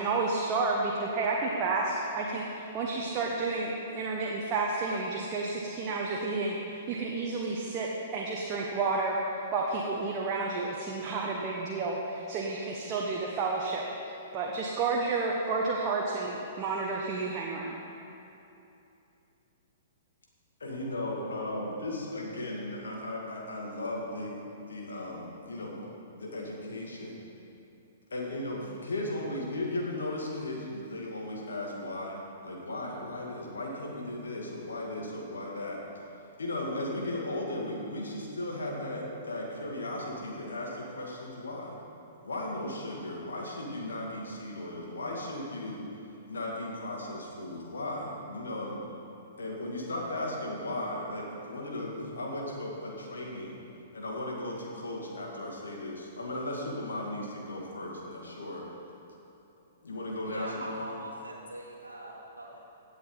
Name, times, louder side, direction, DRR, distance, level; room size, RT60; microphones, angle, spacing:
voice 1, 0.0-13.9 14.3-17.7, right 3 dB, 30° right, -2 dB, 1.1 m, -31 dB
voice 2, 20.6-24.4 24.7-25.8 26.2-27.2 28.1-35.8 36.4-41.8 42.2-45.8 46.3-48.8 49.4-53.6 53.9-58.6 59.8-60.9, left 1 dB, 70° left, -1 dB, 2.3 m, -36 dB
voice 3, 60.2-62.6, right 1 dB, 85° right, -5 dB, 1.6 m, -42 dB
16.5 x 8.1 x 4.0 m, 2.8 s
figure-of-eight pair, 115°, 0 cm